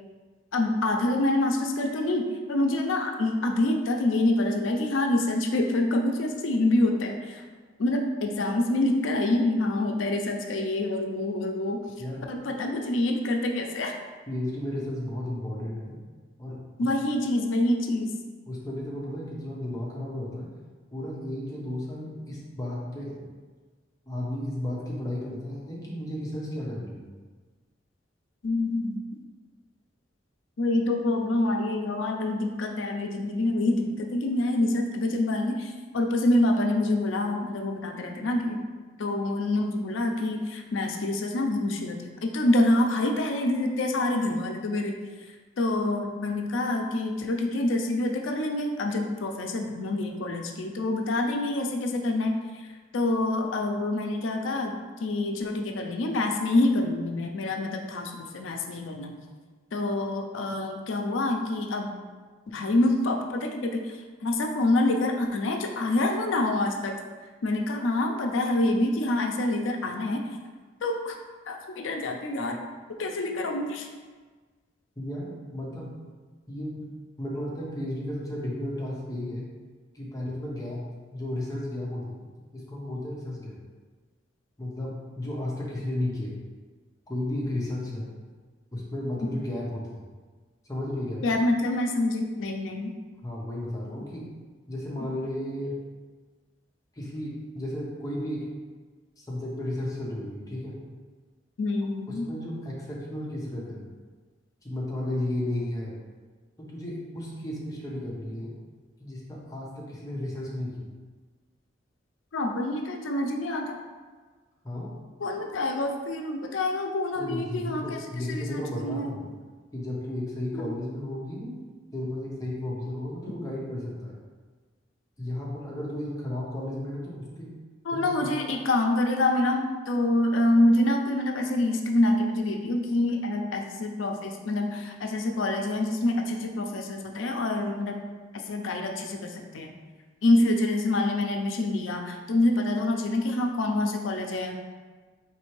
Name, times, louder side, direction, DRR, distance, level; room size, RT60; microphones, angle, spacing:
voice 1, 0.5-7.4 7.8-11.8 12.3-14.0 16.8-18.1 28.4-29.2 30.6-38.6 39.0-45.0 45.6-52.4 52.9-54.7 55.0-59.1 59.7-61.9 62.5-63.9 64.2-66.9 67.4-70.2 70.8-71.2 71.5-72.6 73.0-73.9 91.2-92.9 101.6-102.3 112.3-113.8 115.2-118.0 118.3-119.1 120.5-120.7 127.9-138.0 138.3-139.7 140.2-144.6, left 2 dB, 90° left, 3 dB, 0.5 m, -26 dB
voice 2, 12.0-12.3 14.3-16.0 16.4-16.9 18.5-20.5 20.9-23.2 24.1-27.0 75.0-76.0 76.5-76.8 77.2-79.5 79.9-82.3 82.5-83.6 84.6-86.4 87.1-88.1 88.7-90.0 90.7-91.2 93.2-94.3 94.7-95.8 96.9-98.5 99.2-100.8 102.1-103.9 104.6-106.0 106.6-108.5 109.0-110.9 114.6-114.9 117.1-119.3 119.7-121.6 121.9-124.2 125.2-127.5 127.9-128.3, left 1 dB, 20° left, -4 dB, 0.7 m, -33 dB
4.2 x 3.3 x 3.1 m, 1.4 s
head